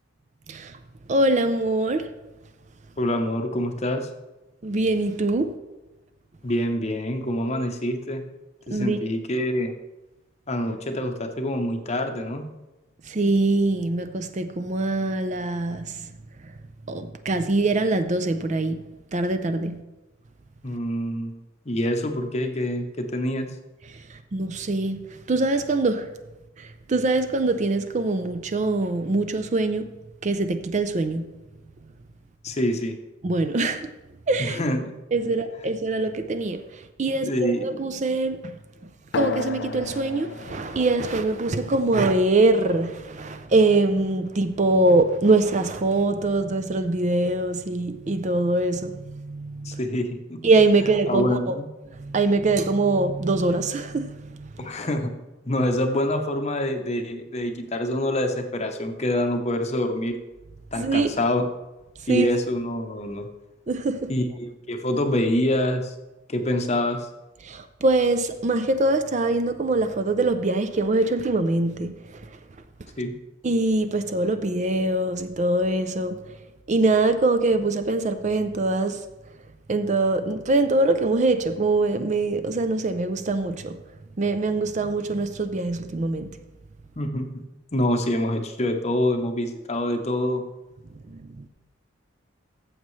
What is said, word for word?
Hola, amor. Hola amor, ¿cómo estás? Bien, ¿y tú? Bien, bien, ¿cómo amaneciste? Te Bi- sentí que anoche te acostaste como muy tarde, ¿no? Sí, me acosté como a las... oh, casi eran las doce por ahí. Tarde, tarde. Mm, ¿y eso por qué? ¿Qué, qué tenías? No sé. ¿Tú sabes cuando... Tú sabes cuando tienes como mucho, mucho sueño, que se te quita el sueño? Sí, sí. Bueno, eso era, eso era lo que tenía. Y después me Sí, puse... Como que se me quitó el sueño y después me puse como a ver em, tipo nuestras fotos, nuestros videos y, y todo eso. sí. Y ahí me quedé Ah, bueno. como, ahí me quedé como dos horas. No, esa es buena forma de, de, de quitarse uno la desesperación que da no poderse dormir tan Sí, cansado y sí. eso, no, no, no. ¿Y qué fotos veías? ¿Qué pensabas? Pues más que todo estaba viendo como las fotos de los viajes que hemos hecho últimamente. Sí. Y pues todos los videos y todo eso. Y nada, como que me puse a pensar pues en todas, en todo, pues en todo lo que hemos hecho. Como me, me- o sea, no sé, me gusta mucho. Me, me han gustado mucho nuestros viajes últimamente. Ujú. No, sí, hemos hecho de todo, hemos visitado de todo.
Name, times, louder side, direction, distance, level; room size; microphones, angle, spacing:
voice 1, 0.5-0.8 1.1-2.1 4.6-5.5 8.7-9.0 13.0-16.1 16.4-16.5 16.9-18.8 19.1-19.8 23.9-26.1 26.6-29.9 30.2-31.3 33.2-33.9 34.3-34.6 35.1-38.6 39.1-49.8 50.4-51.6 51.9-54.7 60.7-61.1 62.1-62.3 63.7-64.1 67.4-72.4 73.4-76.4 76.7-79.0 79.7-83.8 84.2-86.4 91.1-91.5, right 2 dB, 35° right, 0.4 m, -23 dB
voice 2, 3.0-4.1 6.4-8.2 8.7-9.7 10.5-12.5 20.6-21.4 21.6-23.5 32.4-33.0 34.4-34.9 37.2-37.6 49.6-50.4 51.1-51.7 54.6-55.2 55.4-60.2 60.7-61.5 62.1-63.3 64.1-65.9 66.3-67.1 73.0-73.2 87.0-87.3 87.7-90.4, left 1 dB, 30° left, 0.8 m, -26 dB
sound 1, 39.1-44.2, left 4 dB, 55° left, 0.4 m, -36 dB
14.0 x 7.4 x 3.2 m
head